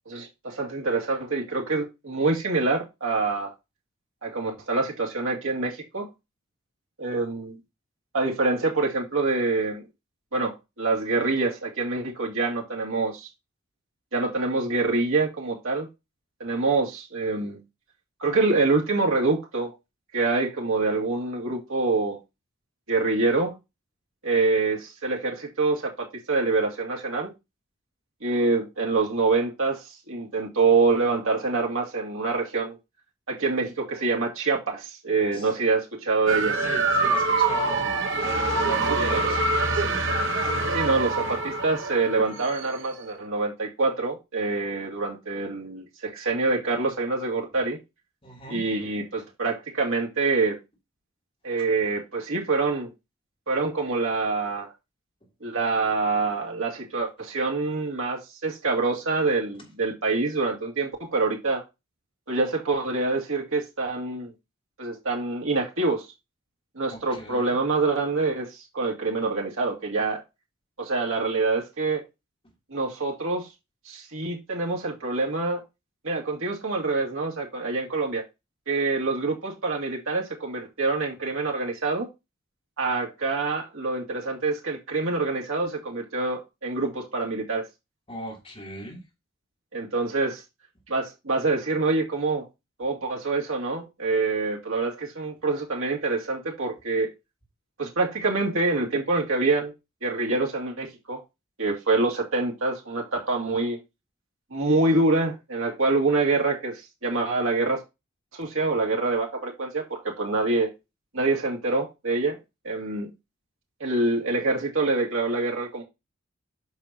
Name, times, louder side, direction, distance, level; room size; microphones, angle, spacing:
voice 1, 0.1-3.5 4.2-6.1 7.0-7.6 8.1-9.8 10.3-13.3 14.1-15.9 16.4-17.6 18.2-19.7 20.1-22.2 22.9-23.5 24.2-27.3 28.2-32.8 33.3-36.6 38.9-39.2 40.7-47.8 48.5-50.6 51.4-52.9 53.5-54.7 55.4-61.6 62.3-64.3 64.8-66.1 66.8-70.2 70.8-72.0 72.7-73.5 73.9-75.6 76.0-78.2 78.7-82.1 82.8-87.6 89.7-90.4 90.9-92.4 92.8-97.1 97.8-99.7 100.0-101.2 101.6-103.8 104.5-107.8 108.3-110.7 111.1-112.4 112.6-113.1 113.8-115.8, right 3 dB, 80° right, 2.3 m, -26 dB
sound 1, 36.3-42.9, right 3 dB, 60° right, 1.5 m, -25 dB
voice 2, 36.6-37.9 38.2-39.4 39.7-40.0 48.2-48.6 66.9-67.5 88.1-89.0, equal, 25° left, 3.2 m, -38 dB
8.7 x 6.6 x 2.9 m
head